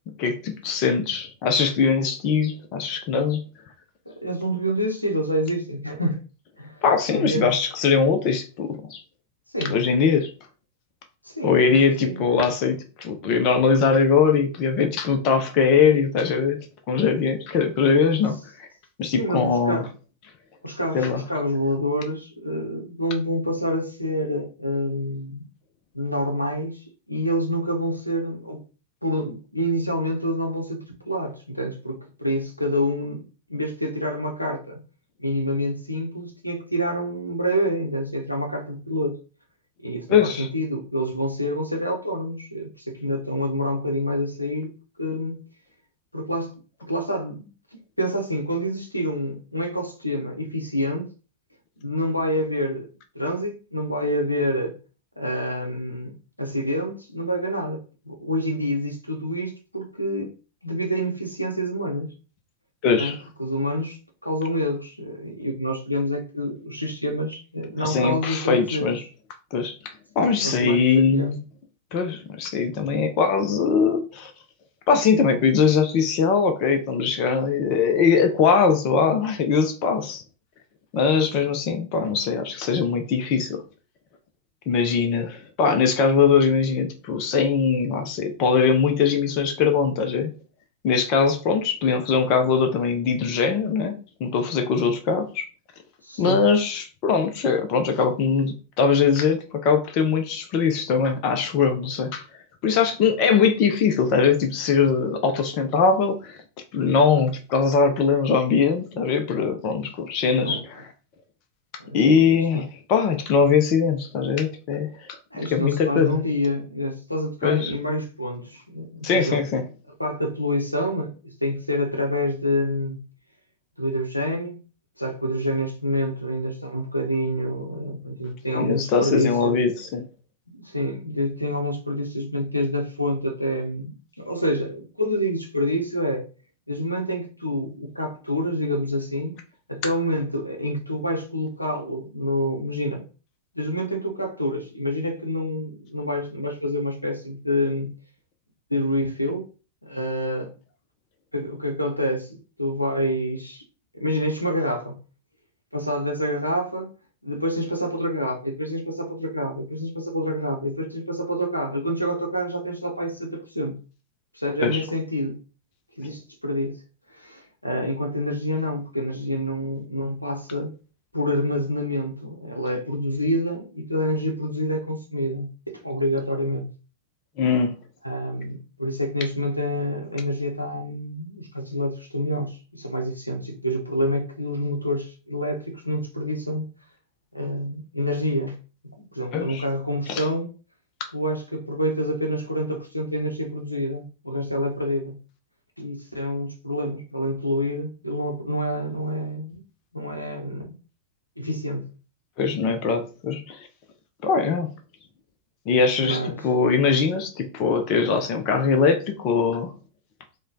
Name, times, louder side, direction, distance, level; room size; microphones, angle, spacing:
voice 1, 0.2-3.4 6.8-9.0 9.7-10.3 11.4-18.7 19.0-19.8 20.9-21.2 40.1-40.5 62.8-63.2 67.8-69.0 69.5-71.4 71.9-74.3 74.9-80.2 80.9-83.6 84.7-90.3 90.8-95.5 96.2-102.2 102.6-106.4 106.7-110.8 111.9-115.2 115.5-116.2 117.4-117.7 119.0-119.6 128.5-130.1 164.6-164.8 177.4-177.7 189.3-189.6 190.1-190.2 202.4-203.7 204.2-204.7 205.7-209.7, left 5 dB, 40° left, 0.5 m, -21 dB
voice 2, 4.1-6.2 6.6-6.8 7.1-7.5 9.5-9.8 11.2-12.2 19.1-19.9 20.6-25.5 25.9-28.7 29.0-34.8 35.2-39.2 39.8-45.4 46.1-46.6 46.9-51.1 51.8-52.9 53.1-54.8 55.2-60.3 60.6-62.1 63.0-63.1 63.4-68.9 70.2-71.3 96.0-96.4 110.4-110.6 111.8-112.6 115.3-119.6 120.0-123.0 123.8-124.6 125.0-129.6 130.5-136.3 136.7-139.4 139.7-143.0 143.5-147.9 148.7-149.5 149.8-150.5 151.3-153.6 153.9-155.0 155.7-156.9 157.2-163.8 164.3-165.4 166.0-166.8 167.1-170.8 171.1-176.7 178.0-186.8 187.3-188.6 188.8-190.5 191.1-195.2 195.8-199.6 199.9-200.7 201.4-201.9 206.0-206.5, equal, 90° left, 0.7 m, -27 dB
3.1 x 2.2 x 3.7 m
figure-of-eight pair, 90°, 0 cm